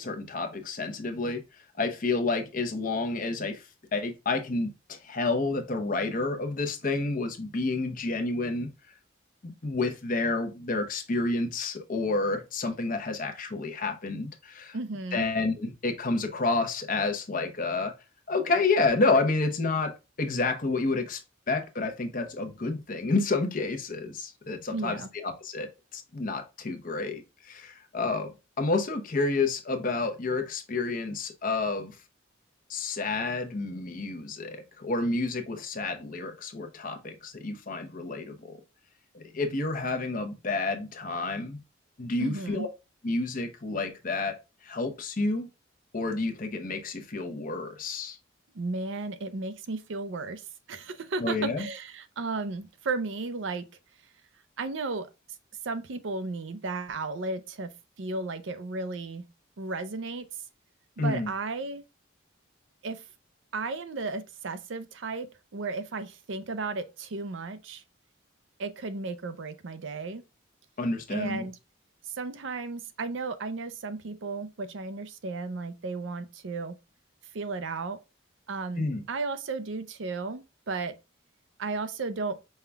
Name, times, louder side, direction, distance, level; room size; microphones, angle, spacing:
voice 1, 0.0-1.4 1.8-3.6 3.9-8.7 9.4-14.8 15.1-17.9 18.3-21.2 21.5-31.9 32.7-38.6 39.1-41.6 42.0-42.7 43.0-44.4 44.6-45.5 45.9-48.2 51.2-51.7 61.0-61.3 70.8-71.4 78.8-79.0, left 3 dB, 45° left, 0.7 m, -29 dB
voice 2, 14.7-15.2 24.7-25.1 42.2-42.7 48.5-53.7 54.6-55.1 55.6-59.3 59.6-60.3 61.0-61.8 62.8-63.0 63.5-67.8 68.6-70.2 71.1-71.6 72.0-76.8 77.3-78.0 78.5-80.9 81.6-82.4, right 3 dB, 70° right, 0.5 m, -34 dB
5.5 x 2.3 x 3.3 m
head